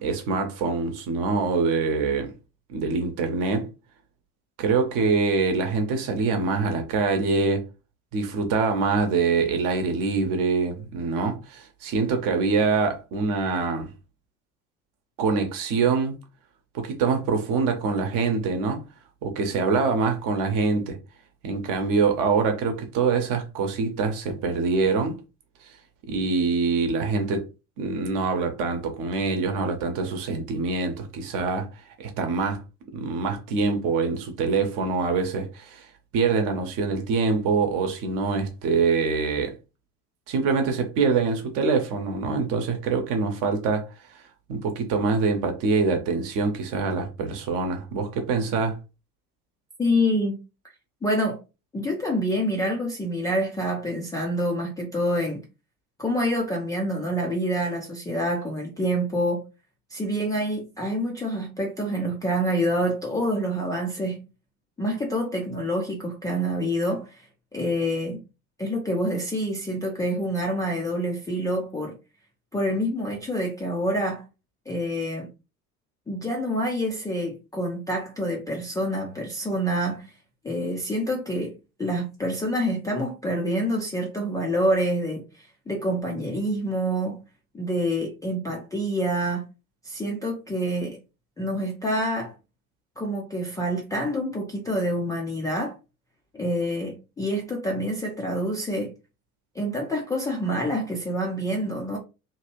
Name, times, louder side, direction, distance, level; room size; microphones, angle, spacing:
voice 1, 0.0-2.3 2.7-3.7 4.6-7.6 8.1-13.9 15.2-16.1 16.7-18.8 19.2-21.0 21.4-25.2 25.6-25.7 26.1-27.4 27.8-31.7 32.0-32.6 32.9-35.9 36.1-39.5 40.3-43.8 44.1-44.2 44.5-48.8, right 4 dB, 45° right, 1.0 m, -24 dB
voice 2, 49.8-50.4 51.0-51.4 51.7-55.4 56.0-59.4 59.9-64.2 64.8-67.3 67.5-68.2 68.6-71.9 72.5-74.2 74.7-75.3 76.1-80.1 80.4-81.5 81.8-87.2 87.5-89.5 89.8-91.0 91.4-92.3 93.0-95.8 96.3-98.9 99.6-102.0, equal, 10° left, 0.4 m, -27 dB
2.9 x 2.4 x 2.9 m
figure-of-eight pair, 65°, 46 cm